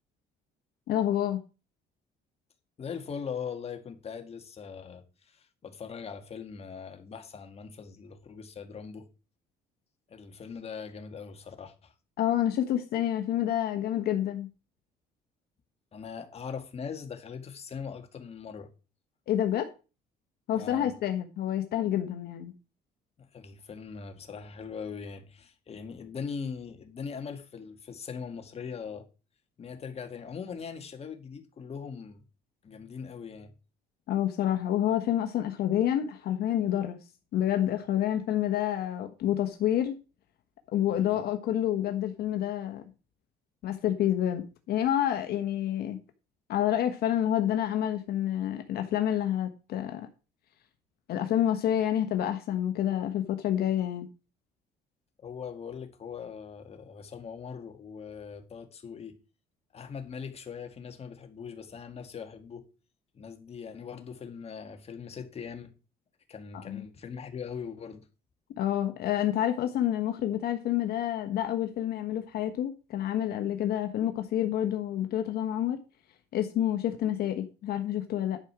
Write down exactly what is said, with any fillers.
ايه الاخبار؟ زي الفل اه والله كنت قاعد لسه بتفرج على فيلم آه، البحث عن منفذ لخروج السيد رامبو. الفيلم ده جامد قوي بصراحة. اه، انا شفته في السينما. الفيلم ده جامد جدا. انا اعرف ناس دخلته في السينما اكتر من مرة. ايه ده بجد؟ هو الصراحه اه، يستاهل، هو يستاهل جدا يعني. الفيلم بصراحة حلو قوي يعني. يعني اداني اداني امل في ال- في السينما المصرية ان هي ترجع تاني. عموما يعني الشباب الجديد كلهم جامدين قوي يعني. اه بصراحه، وهو فيلم اصلا اخراجيا حرفيا يدرس بجد. اخراجيا الفيلم ده وتصوير واضاءه كله بجد. الفيلم ده ماستر بيس بجد يعني. هو يعني على رايك فعلا اللي هو ادانا امل في ان الافلام اللي هت الافلام المصريه يعني هتبقى احسن وكده في الفتره الجايه يعني. هو بقول لك هو عصام عمر وطه دسوقي، احمد مالك شويه في ناس ما بتحبوش بس انا عن نفسي بحبه. الناس دي يعني برضه فيلم فيلم ست ايام كان اه. كان فيلم حلو قوي برضه. اه، انت عارف اصلا إن المخرج بتاع الفيلم ده ده اول فيلم يعمله في حياته. كان عامل قبل كده فيلم قصير برضو بطولة عصام عمر، اسمه شفت مسائي. مش عارفة شفته ولا لا؟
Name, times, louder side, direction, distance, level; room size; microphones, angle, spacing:
voice 1, 0.9-1.4 12.2-14.5 19.3-19.7 20.5-22.5 34.1-37.0 37.3-40.0 40.7-42.8 43.6-46.0 46.5-50.1 51.1-54.1 66.5-66.8 68.6-75.8 76.3-78.4, left 11 dB, 70° left, 1.2 m, -28 dB
voice 2, 2.8-9.1 10.1-11.9 15.9-18.7 20.6-20.9 23.2-29.1 29.6-32.2 32.6-33.5 40.9-41.2 55.2-59.2 59.7-62.7 63.1-65.7 66.3-68.1, left 6 dB, 35° left, 1.8 m, -41 dB
10.5 x 5.0 x 6.0 m
cardioid pair, 110°, 17 cm